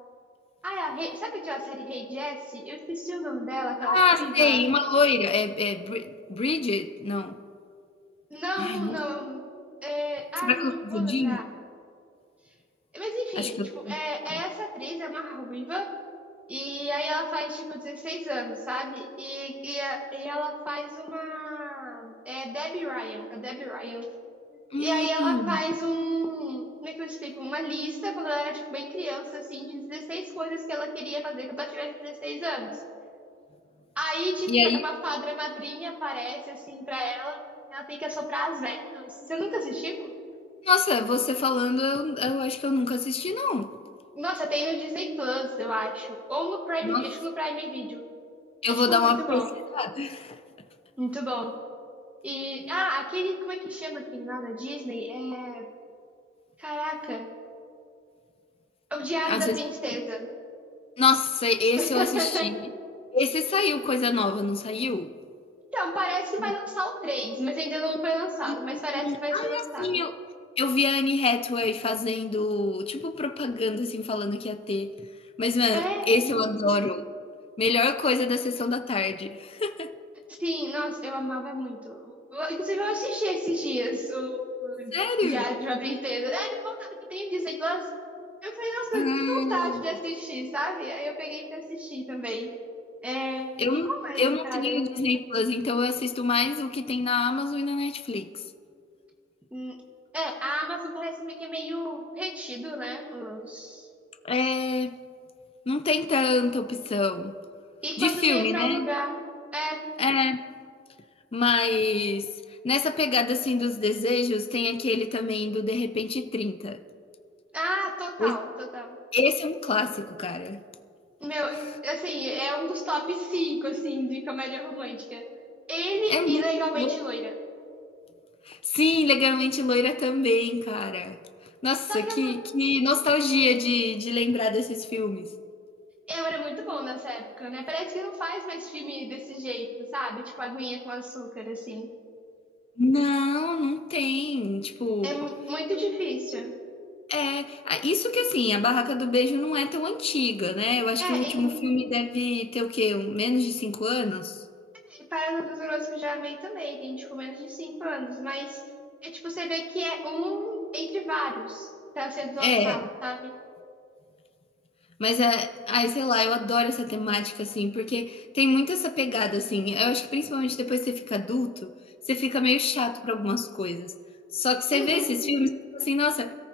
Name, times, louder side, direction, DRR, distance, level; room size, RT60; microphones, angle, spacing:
voice 1, 0.6-4.6 8.3-9.4 9.8-11.4 12.9-13.6 13.9-15.9 16.5-24.0 24.8-32.7 34.0-37.4 37.7-40.1 44.1-48.0 48.7-49.5 51.0-51.5 52.2-55.7 56.6-57.3 58.9-60.3 61.7-62.5 65.7-70.0 75.7-76.5 80.3-84.9 85.2-87.9 88.4-92.5 93.0-94.9 99.5-99.8 100.1-103.9 107.8-109.1 109.5-109.8 117.5-118.9 121.2-121.6 121.8-125.2 125.7-127.3 131.9-132.3 136.1-139.7 139.9-141.9 145.0-146.5 151.0-151.5 154.9-158.6 159.0-163.3 174.7-175.1, equal, 10° right, 1 dB, 1.6 m, -32 dB
voice 2, 3.8-7.4 8.6-9.0 10.4-11.4 13.4-14.0 14.3-14.4 24.7-25.6 34.5-34.8 40.6-43.7 46.8-47.0 48.6-50.4 59.3-59.6 61.0-62.6 63.1-65.1 66.4-66.5 68.4-70.1 70.6-74.9 75.4-77.0 77.6-79.9 84.9-85.4 88.9-89.8 93.6-93.9 94.2-98.3 104.2-105.0 105.7-107.4 108.0-108.9 110.0-110.4 111.3-112.3 112.6-116.8 118.2-118.4 119.1-120.6 126.1-126.4 126.8-127.0 128.5-131.2 131.6-135.3 142.8-145.2 147.1-154.4 162.4-162.9 165.0-171.7 172.1-173.9 174.3-176.3, left 3 dB, 30° left, 10 dB, 0.6 m, -26 dB
26.5 x 13.5 x 2.9 m, 2.4 s
head